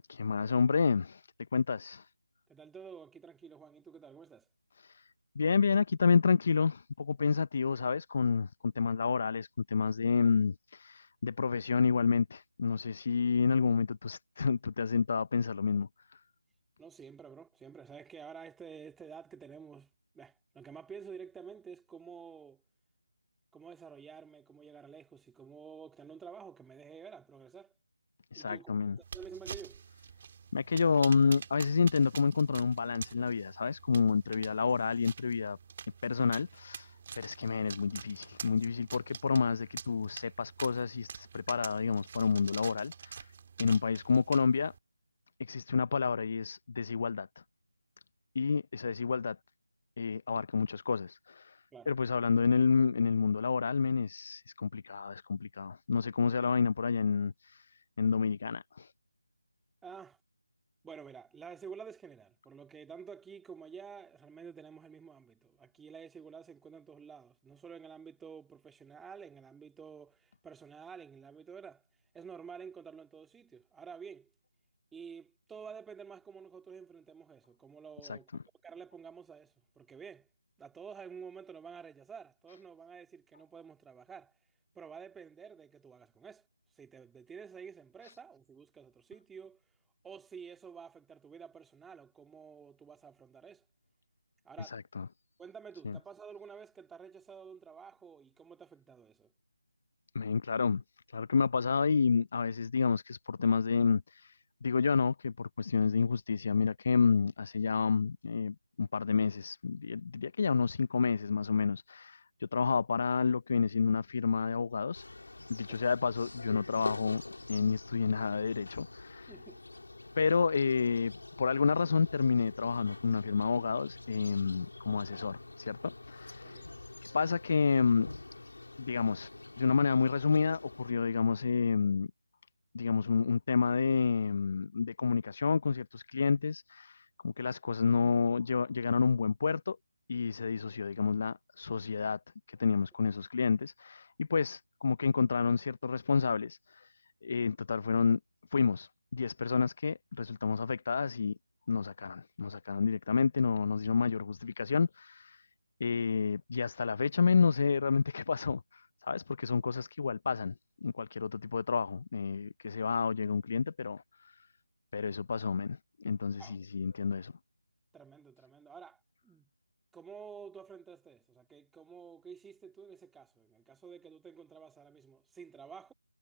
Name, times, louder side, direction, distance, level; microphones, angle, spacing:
voice 1, 0.1-1.2 1.5-2.1 4.8-5.1 5.4-15.9 28.3-29.0 30.5-35.6 36.0-43.3 43.6-44.7 45.4-47.3 48.3-49.4 50.0-57.7 58.0-58.9 78.1-78.2 94.6-95.1 95.8-96.0 100.1-100.8 101.1-115.0 115.5-117.2 117.5-119.3 120.2-126.6 127.1-128.1 128.8-129.3 129.6-132.1 132.7-139.8 140.1-142.2 142.5-146.9 147.2-148.2 148.5-151.4 151.7-155.5 155.8-160.5 160.8-164.4 164.9-167.3, left 5 dB, 40° left, 0.5 m, -29 dB
voice 2, 2.5-4.5 16.8-22.6 23.5-27.7 28.4-28.8 29.1-29.8 51.7-52.0 59.8-60.2 60.8-71.8 72.1-74.3 74.9-78.3 78.6-80.3 80.6-84.3 84.8-86.5 86.8-89.6 90.0-93.6 94.4-94.8 95.4-99.3 115.7-115.9 119.3-119.6 126.4-126.7 166.4-166.6 167.9-169.5 169.9-175.9, right 6 dB, 5° right, 2.0 m, -50 dB
sound 1, 29.0-44.8, right 6 dB, 35° right, 1.8 m, -47 dB
sound 2, 114.9-130.9, left 2 dB, 85° left, 3.3 m, -46 dB
figure-of-eight pair, 170°, 0 cm